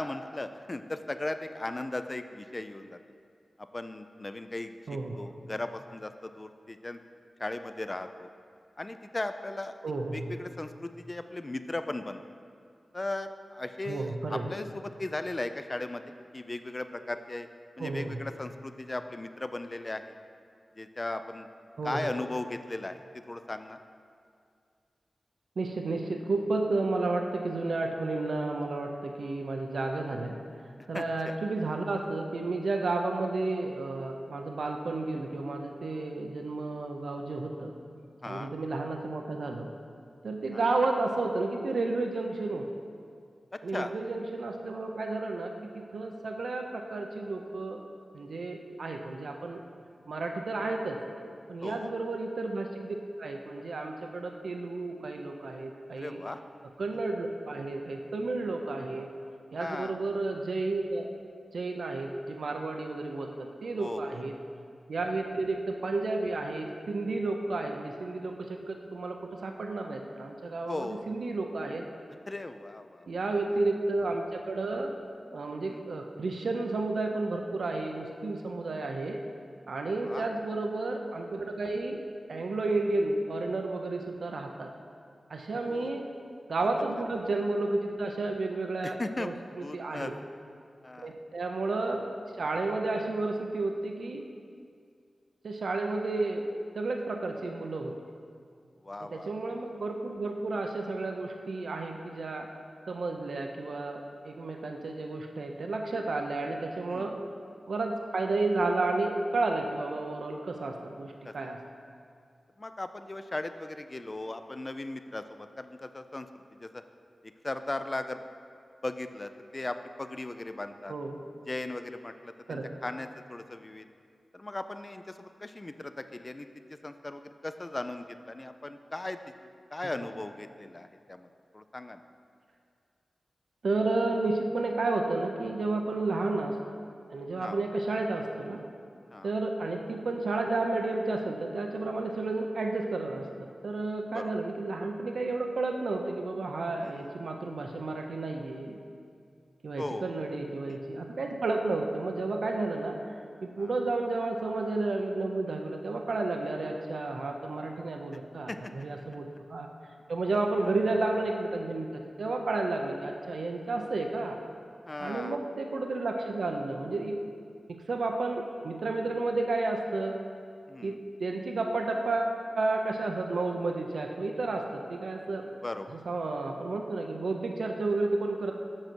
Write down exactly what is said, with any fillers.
म्हटलं तर सगळ्यात एक आनंदाचा एक विषय येऊन जाते. आपण नवीन काही हो, शिकतो, घरापासून जास्त दूर त्याच्या शाळेमध्ये राहतो आणि तिथे आपल्याला हो, एक वेगवेगळ्या संस्कृतीचे आपले मित्र पण बनतात. तर असे हो, खरं आहे. आपल्यासोबत काही झालेलं आहे का शाळेमध्ये, की वेगवेगळ्या प्रकारचे म्हणजे हो, वेगवेगळ्या संस्कृतीचे आपले मित्र बनलेले आहेत, ज्याचा आपण हो, काय हो. अनुभव घेतलेला आहे ते थोडं सांगणार? निश्चित, निश्चित. खूपच अ, मला वाटतं, की जुन्या आठवणींना मला वाटतं, की माझी जागा झाल्या. तर अ, अच्छा. ॲक्चुअली झालं असं, की मी ज्या गावामध्ये अ, माझं बालपण गेलं किंवा माझं ते जन्मगाव जे होतं आणि हां, जिथं मी लहानाचा मोठा झालो, तर ते हां. गावच असं होतं ना, की ते रेल्वे जंक्शन होतं. आणि अच्छा. रेल्वे जंक्शन असल्यामुळं काय झालं ना, की तिथं सगळ्या प्रकारची लोकं म्हणजे आहेत. म्हणजे आपण मराठी तर आहेतच, पण हो. याचबरोबर इतर भाषिक देखील आहेत. म्हणजे आमच्याकडं तेलुगू काही लोक आहेत, अरे काही वाह! अ, कन्नड लोक आहेत, काही तमिळ लोक आहेत. हां. याचबरोबर जैन जैन आहेत, जे मारवाडी वगैरे बोलतात ते हो, लोकं हो. आहेत. या व्यतिरिक्त पंजाबी आहेत, सिंधी लोकं आहेत. म्हणजे सिंधी लोकं शक्यतो तुम्हाला कुठे सापडणार नाहीत. पण आमच्या हो. गावामध्ये सिंधी लोकं आहेत. अरे वाह, वाह! या व्यतिरिक्त आमच्याकडं अ, म्हणजे हं. अ, ख्रिश्चन समुदाय पण भरपूर आहे, मुस्लिम समुदाय आहे आणि वाह! त्याचबरोबर आमच्याकडं काही अँग्लो इंडियन फॉरेनर वगैरे सुद्धा राहतात. अशा मी खूप, खूपच गावातच छान. मुळात जन्मलो, की जिथं अशा वेगवेगळ्या संस्कृती आहेत. पूर्णच. आणि हां. त्यामुळं शाळेमध्ये अशी परिस्थिती होती, की त्या शाळेमध्ये सगळ्याच प्रकारची मुलं होती. वाह, आणि वाह, वाह! त्याच्यामुळे मग भरपूर, भरपूर अशा सगळ्या गोष्टी आहेत, की ज्या समजल्या किंवा एकमेकांच्या ज्या गोष्टी आहेत त्या लक्षात आल्या आणि हं. त्याच्यामुळं बराच फायदाही झाला आणि कळालं, की बाबा ओव्हरऑल कसं असतात गोष्टी, काय कसं असतात. तर मग आपण जेव्हा शाळेत वगैरे गेलो, आपण नवीन मित्रासोबत, कारण कसं संस्कृती जसं एक सरदारला अगर बघितलं तर ते आपली पगडी वगैरे बांधतात. हो, जैन वगैरे म्हटलं तर त्यांच्या खरं खाण्याचं थोडंसं विविध. तर मग आपण यांच्यासोबत कशी मित्रता केली आणि त्यांचे संस्कार वगैरे कसं जाणून घेतलं आणि आपण काय ते काय अनुभव घेतलेला आहे त्यामध्ये थोडं सांगा ना? तर अ, निश्चितपणे काय होतं ना, की जेव्हा आपण लहान असतो आणि जेव्हा हा. आपण एका शाळेत असतो ना, हा. तर आणि ती पण शाळा ज्या मीडियमची असेल, तर त्याच्याप्रमाणे सगळेजण ॲडजस्ट करत असतात. तर अ, काय झालं बरोबर. ना, की लहानपणी काही एवढं कळत नव्हतं, की बाबा हा ह्याची मातृभाषा मराठी नाहीये किंवा हो. ह्याची कन्नड आहे किंवा ह्याची असं काहीच कळत नव्हतं. मग जेव्हा काय झालं ना, की हा. पुढं जाऊन जेव्हा समजायला लागलं नववी दहावी तेव्हा कळायला लागलं, "अरे अच्छा, हा तर मराठी नाही बोलत का? हा घरी असं बोलतो का?" किंवा मग जेव्हा आपण घरी जायला लागलो ना एकमेकांच्या मित्राच्या, तेव्हा कळायला लागलं, की अच्छा यांचं असं आहे का? आणि मग हा. ते कुठेतरी लक्षात आलं. म्हणजे एक मिक्सअप आपण मित्र काय असतं, की हम्म. त्यांची गप्पा-टप्पा कशा असतात मौज-मजेच्या किंवा इतर असतात. ते काय असं बरोबर. असं सा आपण म्हणतो ना, की बौद्धिक चर्चा वगैरे ते कोण करत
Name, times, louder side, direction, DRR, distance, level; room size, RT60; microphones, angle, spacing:
voice 1, 0.0-3.0 3.6-4.7 5.2-7.0 7.4-8.3 8.8-9.8 10.1-12.2 12.9-16.0 16.3-17.5 17.8-20.1 20.8-21.5 21.8-23.8 30.9-31.4 38.2-38.5 40.5-40.7 43.5-43.9 51.6-51.9 56.0-56.4 59.6-60.0 63.8-64.2 70.7-71.0 72.3-73.1 75.6-75.8 80.0-80.3 85.5-85.9 88.8-89.3 89.6-90.1 90.8-91.1 98.8-99.3 106.9-107.1 111.2-111.5 112.6-116.3 116.6-116.8 117.2-118.2 118.8-120.9 121.5-123.9 124.3-129.2 129.7-131.3 131.5-132.0 137.3-137.6 139.1-139.3 144.1-144.3 146.8-147.1 149.8-150.1 150.7-150.8 153.6-153.7 158.5-158.7 164.8-165.4 170.7-171.0 175.6-176.0, left 2 dB, 30° left, 9 dB, 0.4 m, -37 dB
voice 2, 4.9-5.3 9.8-10.4 13.8-14.5 17.8-18.2 21.8-22.1 25.6-30.4 30.9-37.7 38.2-39.7 40.2-42.7 43.6-47.8 48.1-49.6 50.1-51.0 51.5-56.2 56.8-59.1 59.5-61.1 61.5-64.3 64.9-69.2 69.4-71.8 73.1-74.9 75.3-79.2 79.7-82.0 82.3-84.7 85.3-86.1 86.5-89.3 89.7-90.1 91.0-92.1 92.4-94.3 95.4-96.5 96.7-97.9 99.1-102.5 102.9-107.2 107.7-111.6 120.9-121.2 122.5-122.7 133.6-136.8 137.1-138.6 139.2-148.8 149.6-153.1 153.4-159.7 160.1-161.9 162.2-164.4 165.0-167.2 167.9-170.2 170.8-175.4 175.9-178.5, right 2 dB, 80° right, 3 dB, 0.6 m, -32 dB
7.4 x 6.4 x 4.5 m, 2.2 s
wide cardioid pair, 80°, 0 cm